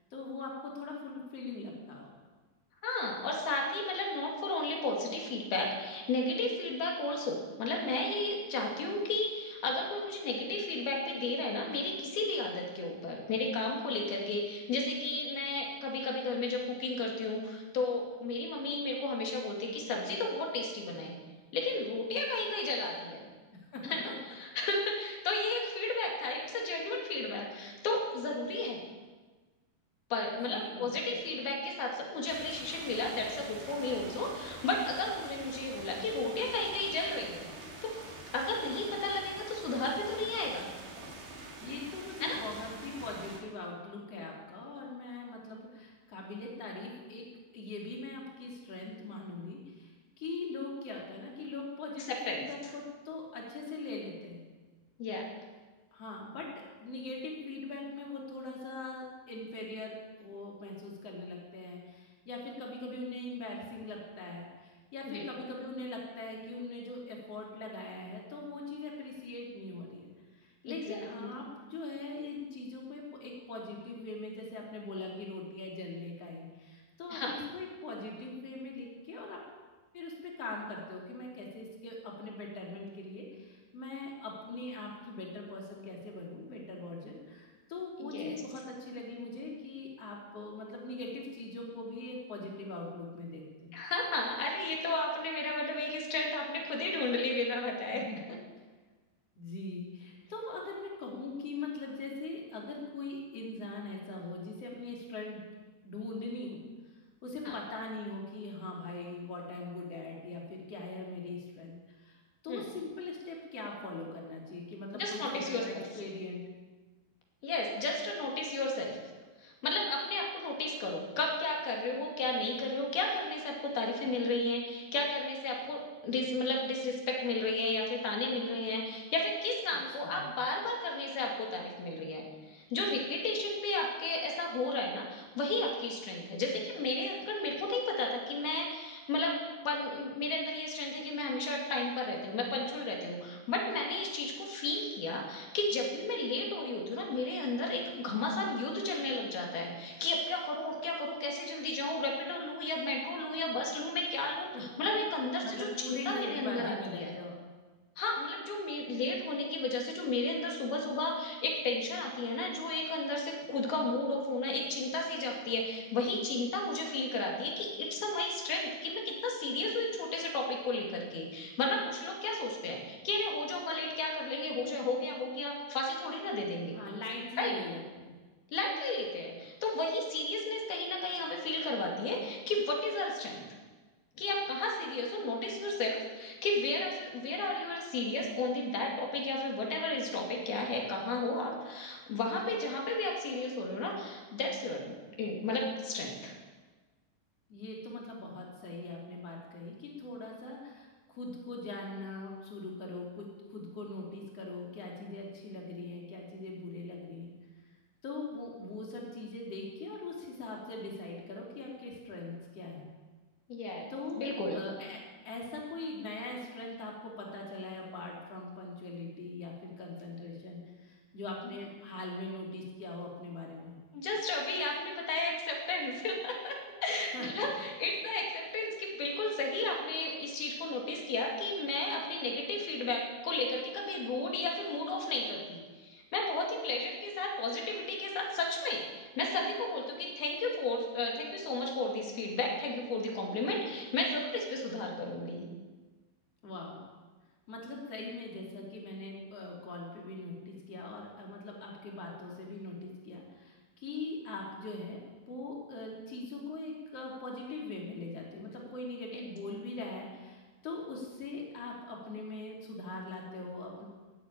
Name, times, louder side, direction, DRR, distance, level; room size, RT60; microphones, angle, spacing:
voice 1, 0.1-2.1 23.5-24.2 30.5-31.2 41.6-47.3 47.5-54.4 55.9-70.1 70.3-79.4 79.9-93.8 97.9-98.2 99.4-105.5 105.8-106.6 106.9-116.4 130.0-130.2 154.5-154.6 155.4-157.4 176.7-178.1 197.5-207.3 207.6-207.7 208.0-212.9 213.9-223.7 227.1-227.3 227.5-227.6 228.4-228.5 246.4-246.8 247.5-255.0 255.3-263.8, left 3 dB, 40° left, -1 dB, 3.8 m, -42 dB
voice 2, 2.8-21.2 21.5-23.3 23.8-28.8 30.1-37.5 37.8-37.9 38.3-40.7 42.2-42.4 52.1-52.4 55.0-55.3 65.1-65.3 70.7-71.3 77.1-77.4 88.0-88.4 93.7-98.0 107.5-107.6 112.5-112.7 115.0-116.0 117.4-119.0 119.4-139.4 139.6-157.2 158.0-176.8 177.4-177.5 178.5-183.4 184.2-196.3 213.5-214.6 223.9-226.6 226.8-245.5 259.1-259.2, left 2 dB, 70° left, 0 dB, 4.4 m, -33 dB
sound 1, 32.3-43.4, right 2 dB, 65° right, 4.4 m, -46 dB
15.5 x 9.2 x 9.2 m, 1.3 s
omnidirectional pair, 4.6 m